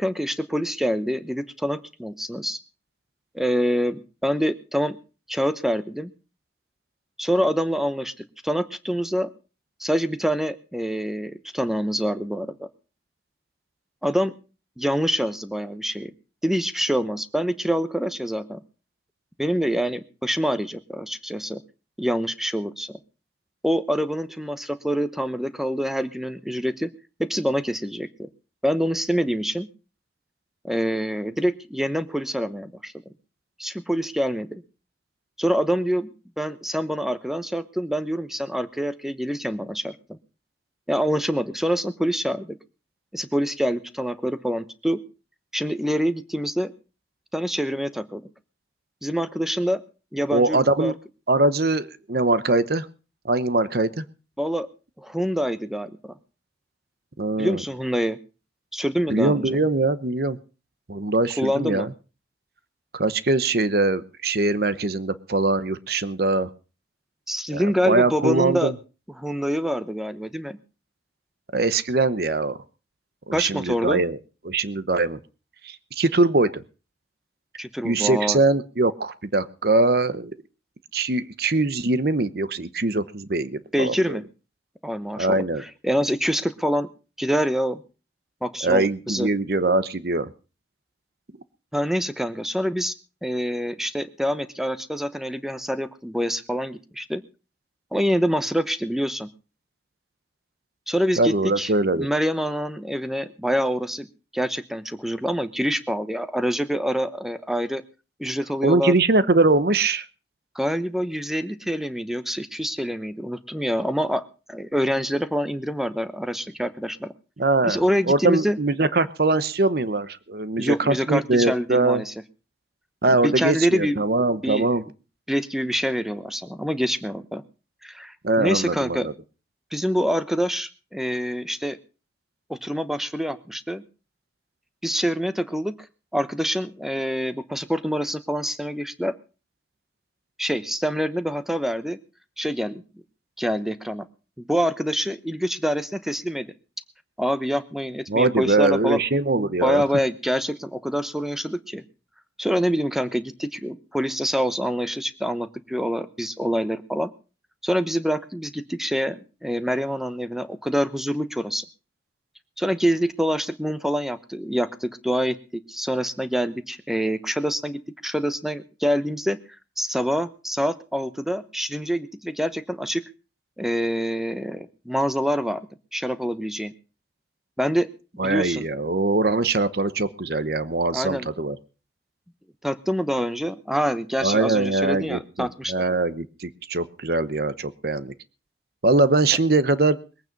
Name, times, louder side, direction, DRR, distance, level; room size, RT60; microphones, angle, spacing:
voice 1, 0.0-2.6 3.3-5.0 5.3-6.1 7.2-8.1 8.4-9.3 9.8-12.7 14.0-14.4 14.8-16.1 16.4-18.6 19.4-21.6 22.0-23.0 23.6-26.9 27.2-28.3 28.6-29.7 30.6-32.9 33.6-34.6 35.4-36.1 36.4-40.2 40.9-42.6 43.1-45.0 45.5-46.7 47.3-48.2 49.0-49.8 50.1-50.9 54.4-54.7 55.0-56.1 57.4-58.2 58.7-59.6 61.4-61.9 67.3-68.7 69.2-70.6 73.3-74.0 77.6-78.4 83.7-84.2 84.8-86.9 87.2-87.8 88.4-89.3 91.7-92.9 93.2-97.2 97.9-99.3 100.9-101.7 102.0-104.1 104.3-107.8 108.2-108.9 110.5-114.2 114.5-117.1 117.7-118.6 120.6-122.1 123.1-124.0 124.4-124.7 125.3-127.4 127.8-129.1 129.7-131.8 132.5-133.8 134.8-135.8 136.1-139.1 140.4-142.0 142.4-142.8 143.4-144.1 144.4-146.5 147.2-149.0 149.6-151.8 152.4-157.1 157.6-161.6 162.6-169.4 169.8-173.0 173.6-175.6 175.9-176.7 177.6-177.9 178.2-178.7 180.9-181.3 182.6-185.7, equal, ahead, 11 dB, 0.9 m, -26 dB
voice 2, 50.3-50.9 51.3-52.9 53.2-54.0 57.2-57.6 59.1-60.4 60.9-61.9 62.9-66.5 67.5-68.7 71.5-72.6 73.3-74.2 74.4-75.2 75.6-76.6 77.8-80.3 80.9-84.2 85.2-85.6 88.6-90.3 101.2-102.1 108.6-110.1 117.4-122.0 123.0-124.8 128.2-129.1 148.1-149.8 178.2-181.6 184.2-188.1 188.8-190.0, right 2 dB, 55° right, 14 dB, 0.9 m, -22 dB
21.5 x 9.0 x 5.3 m, 0.35 s
head